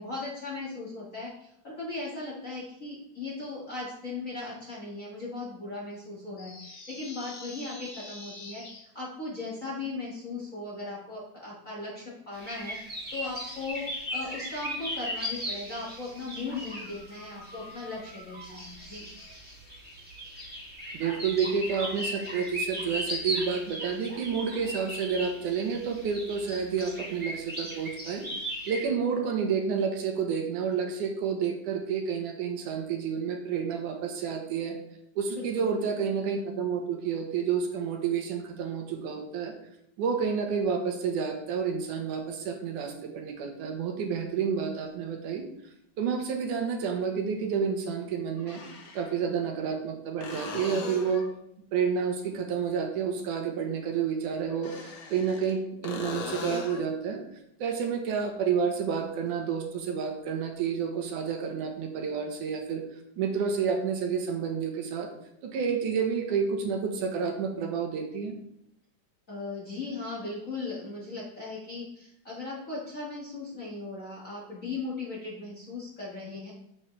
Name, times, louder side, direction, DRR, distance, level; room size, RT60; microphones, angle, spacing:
voice 1, 0.0-13.8 14.1-19.1 35.3-35.7 69.3-76.5, left 3 dB, 35° left, -4 dB, 1.5 m, -38 dB
sound 1, 6.4-8.8, left 2 dB, 55° left, 1.2 m, -45 dB
sound 2, 12.3-28.8, equal, 5° right, 1.7 m, -37 dB
voice 2, 20.9-28.2 28.7-34.8 35.2-39.5 40.0-45.5 46.0-48.6 48.9-51.2 51.7-57.2 57.6-62.8 63.2-65.1 65.4-68.4, right 6 dB, 75° right, 3 dB, 2.6 m, -30 dB
squeek doors, 44.9-45.0 47.0-47.1 48.4-49.2 50.2-51.3 54.5-55.5 55.8-56.9 60.5-60.6, left 4 dB, 85° left, 2.9 m, -39 dB
9.0 x 8.1 x 3.2 m, 0.75 s
omnidirectional pair, 3.7 m